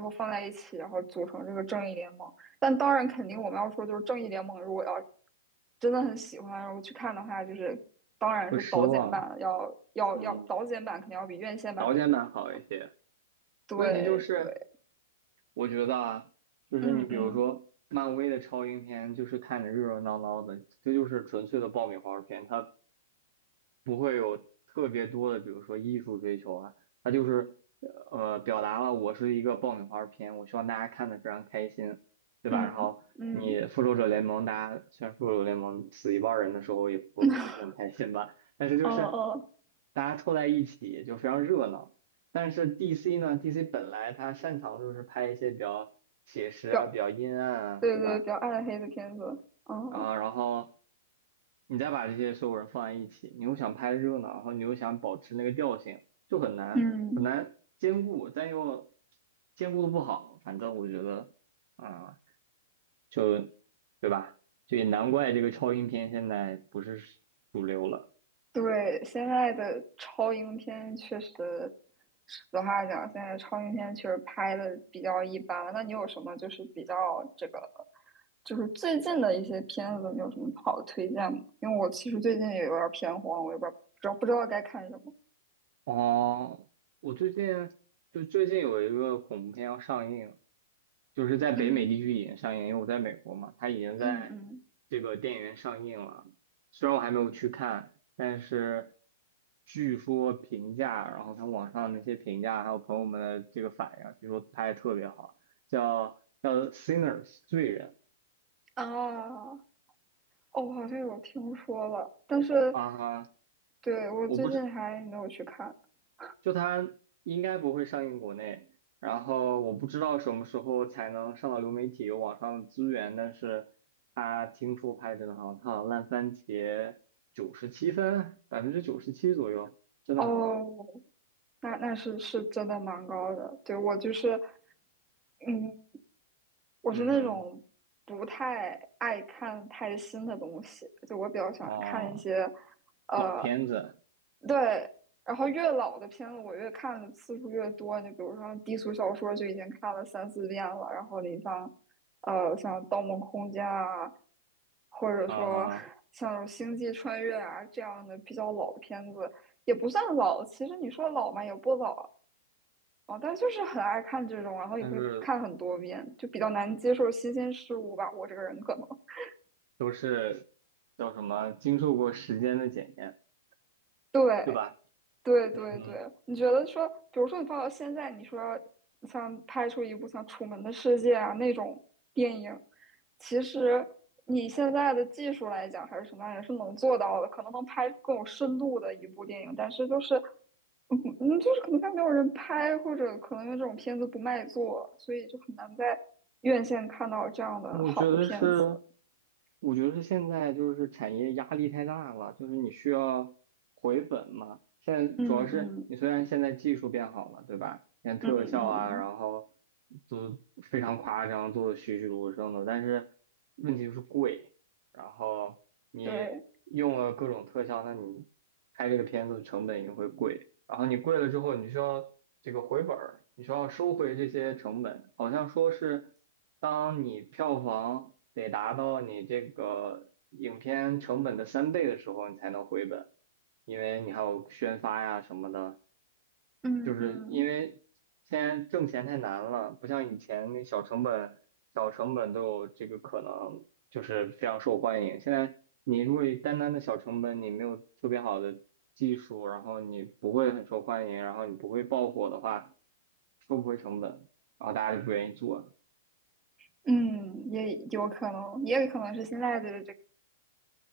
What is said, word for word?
然后放在一起，然后组成这个正义联盟。但当然，肯定我们要说，就是正义联盟，如果要真的很喜欢，然后去看的话，就是当然是导剪版要要要导剪版肯定要比院线版导剪版好一些。对，问题就是我觉得啊，就是你比如说。嗯漫威的超英片就是看着热热闹闹的，这就是纯粹的爆米花片，它不会有特别多的，比如说艺术追求啊，它就是呃表达了我是一个爆米花片，我希望大家看得非常开心，对吧？嗯、然后你复仇者联盟，大家虽然复仇者联盟死一半人的时候也不会很开心吧，但是就是大家凑在一起就非常热闹。但是 D C 呢 ，D C 本来它擅长就是拍一些比较写实啊，比较阴暗啊，对对，比较暗黑的片子，嗯啊，然后你再把这些所有人放在一起，你又想拍热闹，然后你又想保持那个调性，就很难，嗯、很难兼顾，但又兼顾的不好，反正我觉得啊，就对吧？就也难怪这个超英片现在不是主流了。对，现在的超英片确实。实话讲，现在超英片确实拍的比较一般。那你有什么就是比较这个，就是最近的一些片子，你有什么好的推荐吗？因为我其实最近也有点偏荒，我也不知道不知道该看什么。哦，我最近就最近有一个恐怖片要上映，就是在北美地区已经上映，嗯、因为我在美国嘛，它已经在这个电影院上映了。嗯、虽然我还没有去看，但是。据说评价，然后看网上那些评价，还有朋友们的这个反应，据说拍的特别好，叫叫 Sinners 罪人。啊，哦，我好像有听说了，但是啊哈，对我最近还没有去看。就它应该不会上映国内，然后我不知道什么时候才能上到流媒体有网上的资源，但是他听说拍真的很好看，烂番茄。九十七分，百分之九十七左右，真的哦，那那是是真的蛮高的。对我就是，嗯，我是那种不太爱看太新的东西，就我比较喜欢看一些、哦、呃片子。对，然后越老的片子我越看的次数越多，就比如说低俗小说就已经看了三四遍了，然后你像呃像《盗梦空间》啊，或者说。哦像《星际穿越》啊这样的比较老的片子，也不算老，其实你说老嘛也不老，哦，但就是很爱看这种，然后也会看很多遍，就比较难接受新鲜事物吧。我这个人可能都是叫什么经受过时间的检验，对对吧？对对对，嗯、你觉得说，比如说你放到现在，你说像拍出一部像《楚门的世界》啊那种电影，其实。你现在的技术来讲还是什么也是能做到的，可能能拍更有深度的一部电影，但是就是嗯就是可能还没有人拍，或者可能因为这种片子不卖座，所以就很难在院线看到这样的好的片子。我觉得是我觉得是现在就是产业压力太大了，就是你需要回本嘛。现在主要是你虽然现在技术变好了，嗯、对吧？现在特效啊，嗯、然后都非常夸张，做的栩栩如生的，但是问题就是贵，然后你用了各种特效，那你拍这个片子的成本也会贵，然后你贵了之后，你需要这个回本儿，你需要收回这些成本。好像说是，当你票房得达到你这个影片成本的三倍的时候，你才能回本，因为你还有宣发呀什么的，嗯，就是因为现在挣钱太难了，不像以前那小成本。小成本都有这个可能，就是非常受欢迎。现在你如果单单的小成本，你没有特别好的技术，然后你不会很受欢迎，然后你不会爆火的话，收不回成本，然后大家就不愿意做。嗯，也有可能，也有可能是现在的这个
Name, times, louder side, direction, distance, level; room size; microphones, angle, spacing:
voice 1, 0.0-5.0 5.8-7.8 8.2-11.9 13.7-14.5 16.8-17.4 32.5-32.9 33.2-33.6 37.2-37.7 38.8-39.4 46.7-46.8 47.8-49.4 49.7-50.1 56.7-57.3 68.5-71.7 72.3-77.7 78.5-83.7 84.0-85.1 91.6-91.9 94.0-94.6 108.8-109.6 110.5-112.8 113.8-115.7 116.2-116.3 130.2-130.9 131.6-134.5 135.4-135.7 136.8-137.6 138.1-140.8 141.1-142.6 143.1-143.5 144.4-144.9 145.3-151.7 152.2-154.1 154.9-159.3 159.7-162.1 163.1-169.3 174.1-174.6 175.2-178.6 179.1-181.8 182.2-182.6 183.2-183.9 184.3-190.3 190.9-196.0 196.4-198.5 205.2-205.8 208.2-209.0 216.0-216.4 236.6-237.4 256.8-259.9, right 4 dB, 20° right, 1.1 m, -32 dB
voice 2, 8.5-9.2 10.1-10.5 11.8-12.9 13.8-14.5 15.6-16.3 16.7-17.6 17.9-22.7 23.9-24.4 24.7-26.7 27.0-27.5 27.8-32.0 32.4-33.0 33.3-37.3 37.6-38.3 38.6-39.1 40.0-41.9 42.3-45.9 46.3-48.2 49.9-50.7 51.7-56.0 56.3-56.8 57.2-57.5 57.8-58.9 59.6-61.3 61.8-62.1 63.1-63.5 64.0-64.3 64.7-67.2 67.5-68.1 85.9-86.6 87.0-87.7 88.1-90.4 91.2-94.3 94.9-96.2 96.7-97.9 98.2-98.9 99.7-105.3 105.7-106.1 106.4-107.9 112.7-113.3 114.3-114.6 116.4-116.9 117.3-118.6 119.0-123.7 124.2-127.0 127.3-129.7 130.1-130.6 136.9-137.4 141.6-142.2 143.2-143.9 155.3-155.8 164.8-165.3 169.8-170.4 171.0-173.1 174.5-174.7 175.8-176.0 197.7-198.8 199.6-203.3 203.8-207.8 208.0-209.5 209.9-213.1 213.6-214.5 214.9-215.6 215.9-216.3 216.7-218.2 218.7-220.4 220.7-222.1 222.4-226.1 226.6-228.1 228.4-230.1 230.3-233.1 233.7-235.8 236.8-237.7 238.3-241.4 241.8-243.6 243.9-245.5 245.9-248.6 249.0-252.7 253.5-254.2 254.6-255.7, right 12 dB, 55° right, 0.5 m, -32 dB
17.0 x 6.2 x 5.4 m
hypercardioid pair, 150°, 0 cm